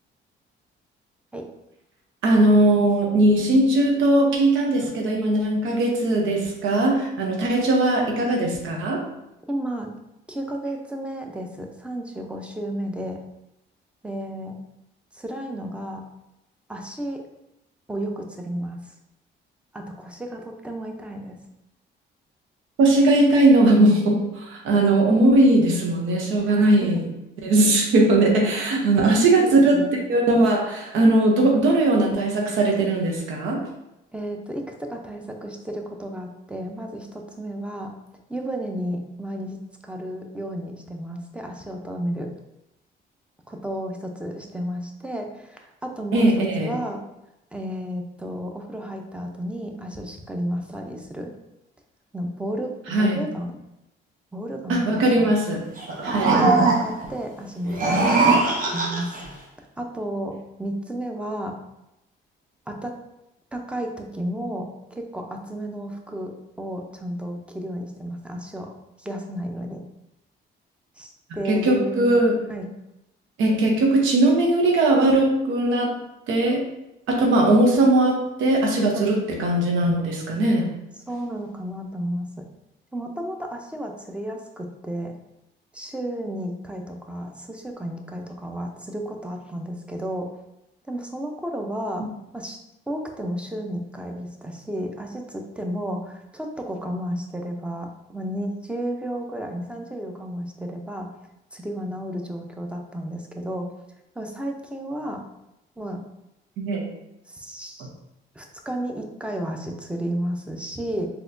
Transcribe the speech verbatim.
はい。あの、妊娠中と聞いたんですけど、今何ヶ月ですか？あの、体調はいかがですか？今、きゅうかげつめです。さんじゅうご週目で、で、辛いのが足をよくつります。あと腰がとっても痛いです。腰が痛いのはもう、あの、重いですもんね。しょうがないですよね。あの、足がつるっていうのは、あの、ど、どのような対策されてるんですか？えーと、いくつか対策してることがあって、まず一つ目は湯船に毎日浸かるようにしてます。で、足を温めることを一つしてまして、あとえもう一つえ、ええ。は、えーと、お風呂入った後に足をしっかりマッサージするのボール、ボールはい。ガンボールガンあ、わかります。はい、を使って足のマッサージをします。あとみっつめは暖かい時も結構厚めの服をちゃんと着るようにしてます。足を冷やさないようにして結る。局、はい。え、結局血の巡りが悪くなって、あとまあ重さもあって足がつるって感じなんですかね。そうなのかなと思います。もともと足はつりやすくて、週にいっかいとか数週間にいっかいとかはつることあったんですけど、でもその頃は、まあ、多くても週にいっかいでしたし、足つってもちょっとこう我慢してれば、まあ、にじゅうびょうぐらいに、さんじゅうびょう我慢してればつりは治る状況だったんですけど、最近はまあね。ふつかにいっかいは足つりますし、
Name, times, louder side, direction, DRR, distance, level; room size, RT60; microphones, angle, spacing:
voice 1, 2.2-9.0 22.8-27.0 27.4-33.6 46.1-46.7 52.9-53.2 54.7-55.6 56.0-56.4 71.5-72.4 73.4-76.0 76.3-76.7 77.1-80.7 106.6-106.9, right 2 dB, 90° right, 0 dB, 0.8 m, -19 dB
voice 2, 9.5-9.9 10.3-13.2 14.0-14.6 15.1-16.0 16.7-17.2 17.9-18.9 19.7-21.4 26.6-27.0 29.4-29.9 34.1-37.9 38.3-39.6 39.8-42.3 43.5-47.0 47.5-51.3 52.1-52.7 53.0-53.5 54.3-55.3 56.0-59.2 59.8-61.5 62.7-63.0 63.5-66.3 66.6-68.7 69.0-69.8 71.0-72.2 72.5-72.7 78.9-79.1 81.1-82.3 82.9-85.1 85.7-90.3 90.9-92.0 92.3-92.6 92.9-101.1 101.5-103.7 104.2-105.2 105.8-106.0 107.3-107.9 108.4-111.1, right 1 dB, 5° right, 2 dB, 0.5 m, -32 dB
sound 1, 55.8-57.1 57.6-59.3, right 3 dB, 45° right, 0.9 m, -21 dB
4.1 x 2.9 x 2.6 m, 0.90 s
cardioid pair, 90°, 20 cm